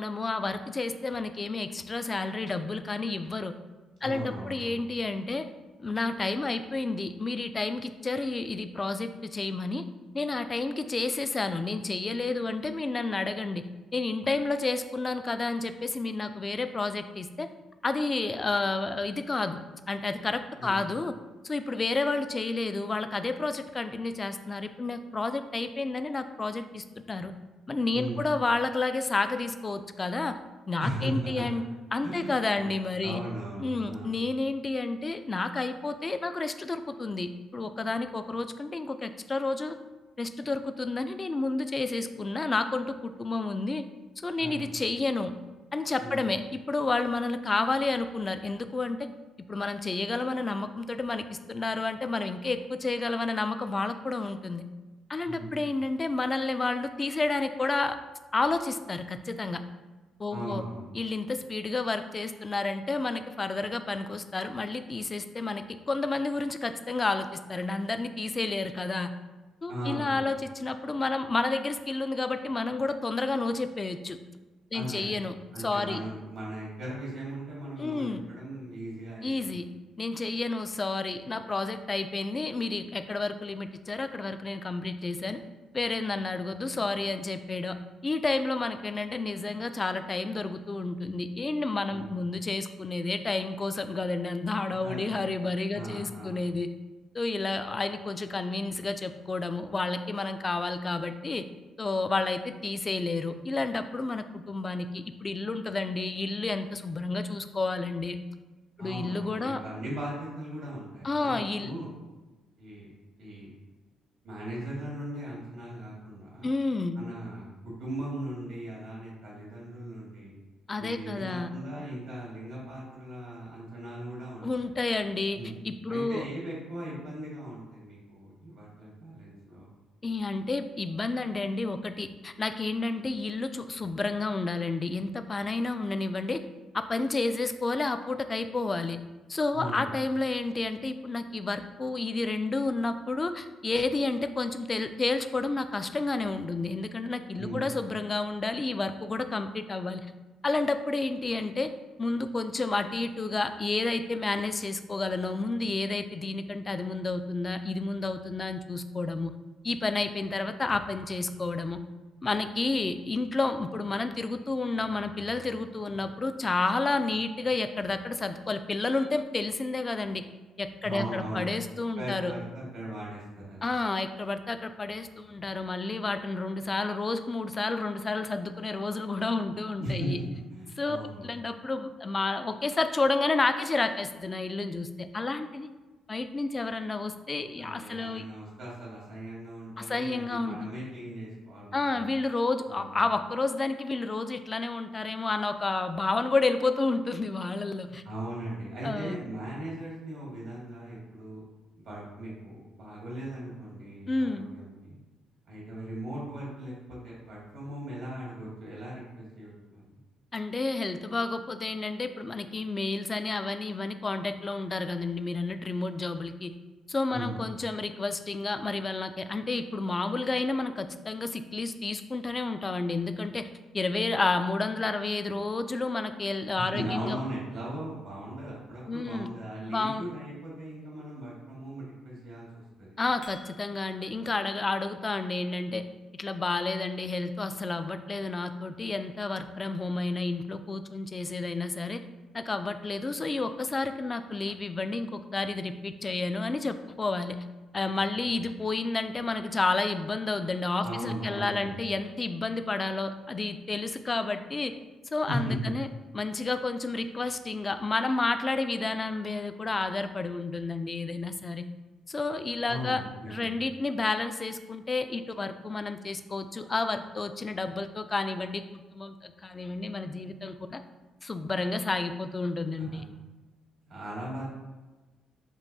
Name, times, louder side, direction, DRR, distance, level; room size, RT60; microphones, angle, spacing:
voice 1, 0.0-3.5 4.0-5.4 5.8-9.8 10.1-13.6 13.9-17.5 17.8-21.1 21.4-27.3 27.7-30.3 30.7-31.6 31.9-33.2 33.6-39.8 40.2-43.8 44.2-45.3 45.7-49.1 49.5-54.6 55.1-58.0 58.3-59.6 60.2-60.6 60.9-69.1 69.6-74.2 74.7-76.0 77.8-78.2 79.2-79.6 80.0-85.4 85.7-87.7 88.0-96.7 97.1-101.4 101.8-108.2 108.8-109.6 111.0-111.7 116.4-117.0 120.7-121.5 124.4-125.4 125.6-126.3 130.0-136.4 136.7-139.0 139.3-150.1 150.4-151.7 152.0-159.3 159.6-161.8 162.2-170.2 170.6-172.3 173.6-180.2 180.8-181.0 181.2-185.7 186.1-188.2 189.8-190.6 191.7-198.0 198.8-199.2 204.1-204.5 210.3-216.5 216.9-223.5 223.7-227.2 228.9-229.3 229.7-230.0 233.0-235.8 236.1-242.0 242.3-247.4 247.7-254.7 255.1-255.9 256.1-261.6 262.1-263.0 263.3-270.8 271.2-273.1, left 3 dB, 30° left, 9 dB, 0.3 m, -30 dB
voice 2, 4.0-4.8 20.6-20.8 27.9-28.2 30.8-31.4 32.0-32.7 33.0-34.1 44.4-44.7 46.0-46.2 55.2-55.6 60.3-60.9 69.7-70.3 74.7-75.1 75.5-79.3 91.9-92.1 94.8-95.2 95.7-96.4 108.8-111.9 112.6-112.9 113.2-113.5 114.2-116.5 116.9-120.3 120.8-124.5 125.3-125.6 125.9-129.7 139.5-139.9 147.4-147.7 170.8-171.5 172.0-173.6 179.8-180.2 180.5-181.3 187.6-192.0 192.7-193.0 197.8-201.4 201.8-205.0 205.5-209.9 217.1-217.4 226.7-232.9 247.9-248.4 250.8-251.8 255.3-255.7 262.7-263.6 272.9-273.0 273.9-274.4, right 1 dB, 80° right, -5 dB, 1.4 m, -38 dB
sound 1, 232.7-234.2, left 3 dB, 65° left, 0.9 m, -51 dB
7.1 x 2.6 x 2.7 m, 1.2 s
cardioid pair, 90°, 0 cm